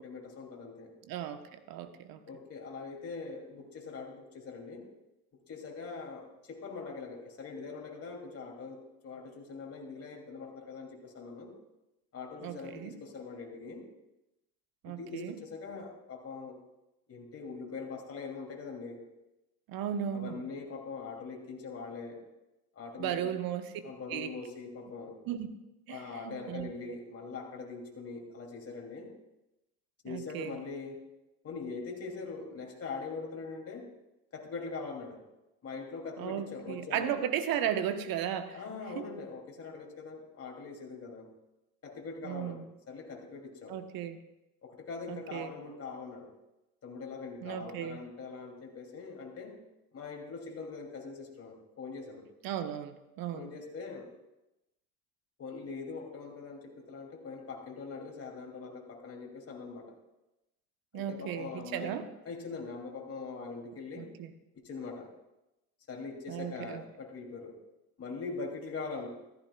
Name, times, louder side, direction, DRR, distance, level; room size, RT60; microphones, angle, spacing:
voice 1, 0.0-0.9 2.2-4.8 5.5-11.5 12.1-13.8 14.8-16.6 17.1-19.0 20.1-22.2 22.7-23.3 23.8-25.2 25.9-29.1 30.0-31.0 31.4-33.9 34.3-35.2 35.6-37.2 38.5-41.3 41.8-43.8 44.6-46.3 46.8-49.6 49.9-52.3 53.3-54.1 55.4-60.0 60.9-64.1 64.5-65.1 65.9-67.6 68.0-69.1, left 4 dB, 30° left, 0 dB, 2.9 m, -42 dB
voice 2, 1.1-2.2 12.4-12.9 14.8-15.3 19.7-20.4 23.0-23.7 24.1-24.3 25.3-25.5 25.9-26.7 30.1-30.6 36.2-38.6 38.9-39.0 42.2-42.6 43.7-44.2 45.1-45.5 47.4-48.0 52.4-53.5 60.9-62.1 64.0-64.3 66.3-66.8, right 9 dB, 50° right, 9 dB, 1.1 m, -35 dB
14.5 x 14.0 x 2.4 m, 0.95 s
hypercardioid pair, 80°, 44 cm